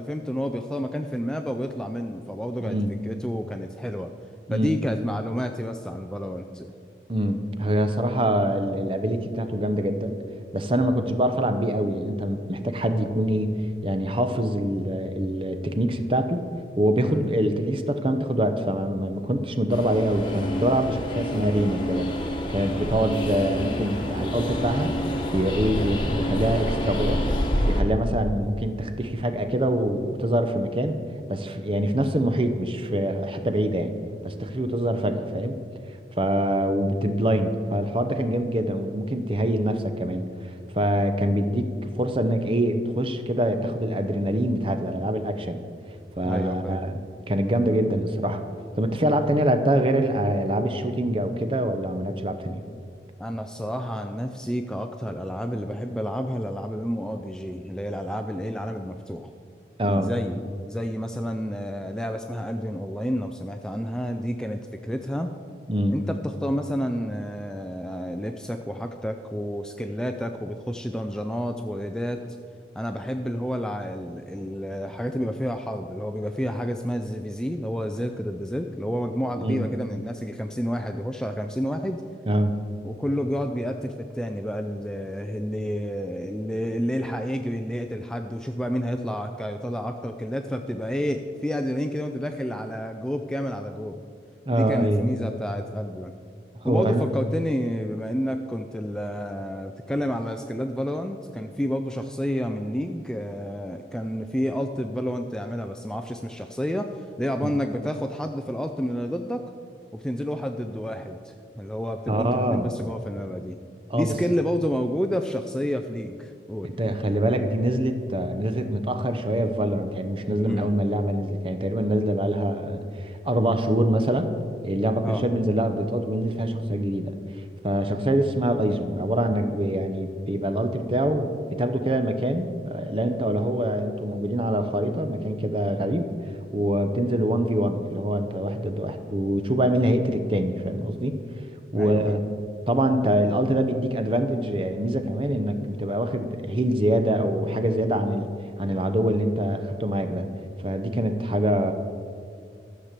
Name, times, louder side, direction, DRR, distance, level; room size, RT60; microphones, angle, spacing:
voice 1, 0.0-2.8 3.0-4.1 4.5-6.7 17.0-17.3 46.2-46.8 53.2-59.3 59.9-65.3 65.9-72.2 72.7-82.0 82.8-94.0 94.5-96.1 96.6-109.4 109.9-113.6 113.9-116.7 120.4-120.7 125.0-125.2 141.7-142.2, equal, 5° left, 5 dB, 0.4 m, -30 dB
voice 2, 2.6-2.9 4.5-4.7 7.1-10.2 10.5-13.5 13.8-16.4 16.8-24.9 25.3-27.2 27.7-31.0 31.3-33.9 34.2-35.6 36.2-45.6 46.2-47.0 47.3-48.4 48.8-52.6 59.8-60.1 65.7-66.0 79.4-79.7 82.3-82.5 94.5-95.0 96.6-97.0 107.4-107.6 112.1-112.7 113.9-114.2 116.8-124.3 124.6-127.1 127.6-131.3 131.6-136.1 136.5-141.2 141.7-142.2 142.7-148.3 148.6-150.3 150.6-151.7, right 1 dB, 30° right, 9 dB, 0.7 m, -24 dB
Train, 19.7-27.8, equal, 25° left, 1.2 m, -28 dB
13.0 x 6.7 x 7.4 m, 2.3 s
head